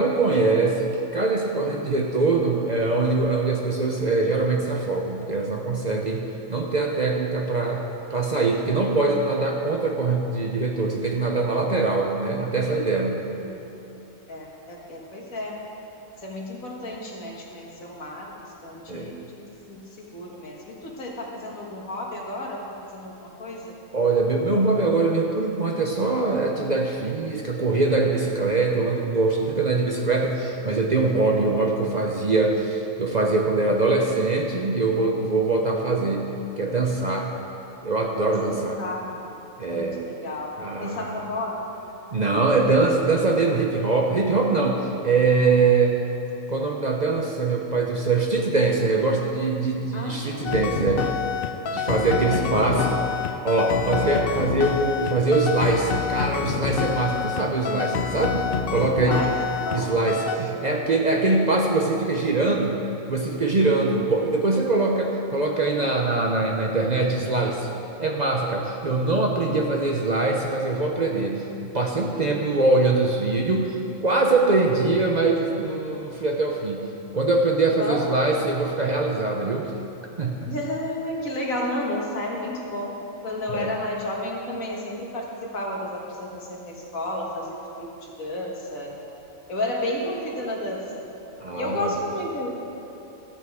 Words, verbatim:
Conhece que cada essa corrente de retorno é onde, é onde as pessoas é, geralmente se afogam, porque elas não conseguem, não ter a técnica para sair, porque não pode nadar contra a corrente de, de retorno, você tem que nadar na lateral, né, até sair dela. É, é, pois é, isso é muito importante, né, de conhecer o mar, questão de, é. de, de seguro mesmo. E tu está fazendo algum hobby agora? Está fazendo alguma coisa? Olha, meu, meu hobby agora mesmo, por enquanto, é só atividade física, correr, andar de bicicleta. Eu não gosto muito de andar de bicicleta, mas eu tenho um hobby, um hobby que eu fazia, eu fazia quando era adolescente, e eu vou, vou voltar a fazer, que é dançar. Eu adoro dançar. É. Muito legal. Ah. E sabe? Não, é dança, dança mesmo, hip hop. Hip hop não. É... Qual é o nome da dança, meu pai do céu? Street dance. Eu gosto de, de, de ah. street dance, é. De fazer aqueles passos. Ó, fazer, fazer, fazer o slice. Cara, o slice é massa. Tu sabe o slice, sabe? Coloca aí, slice. É aquele, é aquele passo que você fica girando, você fica girando. Bom, depois você coloca, coloca aí na, na, na internet, slice. É massa, cara. Eu não aprendi a fazer slice, mas eu vou aprender. Passei um tempo olhando os vídeos, quase aprendi, mas não fui até o fim. Quando eu aprender a fazer slice, eu vou ficar realizado, viu? Que legal, não, dançar é muito bom. Quando eu era mais jovem, eu também sempre participava das apresentações da escola, fazia grupo de dança. Eu era bem envolvida na dança. Ah, e eu gosto muito.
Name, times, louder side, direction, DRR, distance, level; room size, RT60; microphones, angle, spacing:
voice 1, 0.0-7.8 8.1-13.2 18.9-19.2 23.9-36.3 36.6-37.3 37.8-38.8 39.6-40.1 40.6-41.2 42.1-46.0 46.5-51.1 51.7-53.0 53.4-59.2 59.7-76.9 77.1-79.7 80.2-80.5 83.5-83.8 91.4-92.0, right 3 dB, 40° right, 0 dB, 0.7 m, -23 dB
voice 2, 11.7-12.0 13.4-13.6 14.3-15.6 16.2-18.3 18.6-20.6 20.8-22.6 22.9-23.7 38.4-39.4 39.7-40.5 40.8-41.6 49.9-50.6 51.1-51.2 52.3-53.0 58.7-59.9 60.5-60.6 65.8-66.3 77.7-78.2 80.5-82.9 83.2-85.3 85.5-88.9 89.5-90.8 91.5-92.5, left 1 dB, 80° left, -2 dB, 2.0 m, -32 dB
sound 1, 50.4-59.8 60.1-60.4, left 7 dB, 60° left, 0.6 m, -27 dB
13.0 x 8.4 x 4.7 m, 2.8 s
omnidirectional pair, 1.4 m